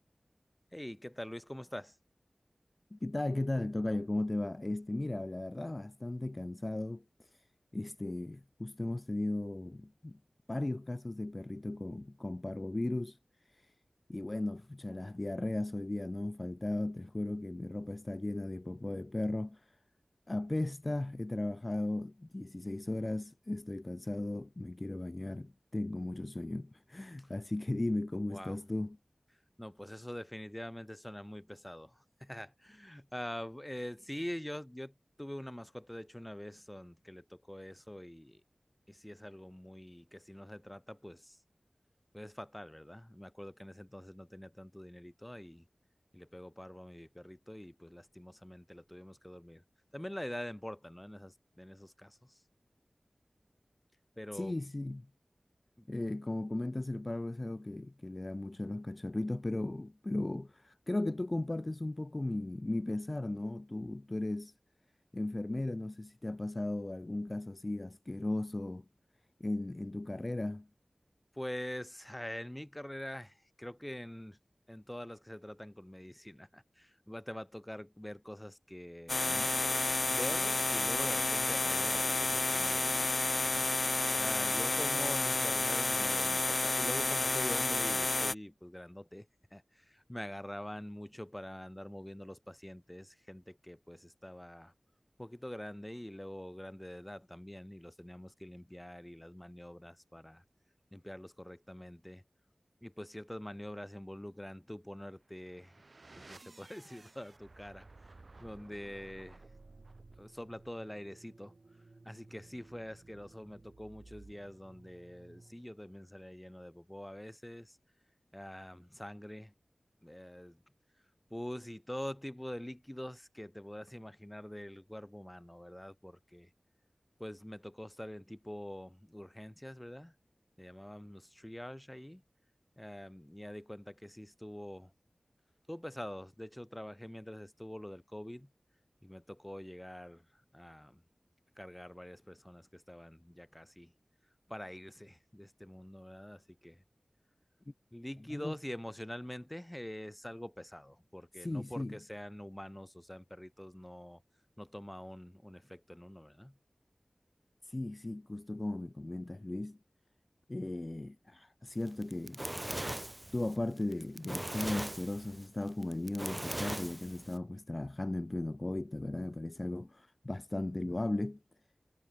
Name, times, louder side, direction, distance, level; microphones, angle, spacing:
voice 1, 0.7-2.0 27.2-27.3 28.3-28.6 29.6-38.4 38.9-41.4 42.1-45.7 46.1-49.6 49.9-52.4 54.2-54.5 55.8-55.9 71.3-74.4 74.7-83.9 84.2-94.7 95.2-100.4 100.9-102.2 102.8-105.8 106.1-109.4 110.2-111.5 112.0-117.8 118.3-119.5 120.0-120.6 121.3-126.5 127.2-130.1 130.6-132.2 132.8-134.9 135.7-138.5 139.0-141.0 141.6-143.9 144.5-146.8 147.9-154.2 154.6-156.6, left 1 dB, 10° left, 4.7 m, -45 dB
voice 2, 2.9-7.4 7.7-10.2 10.5-13.2 13.4-13.7 14.1-19.8 20.3-29.0 54.3-55.1 55.9-64.5 65.1-68.8 69.4-70.7 148.3-148.5 151.4-152.0 157.6-159.8 160.5-162.4 163.3-171.4, left 2 dB, 35° left, 1.5 m, -36 dB
sound 1, 79.1-88.3, left 2 dB, 55° left, 0.9 m, -30 dB
sound 2, 105.1-115.9, right 3 dB, 65° right, 6.3 m, -57 dB
Fire, 161.9-167.4, right 1 dB, 20° right, 2.9 m, -39 dB
wide cardioid pair, 70°, 0 cm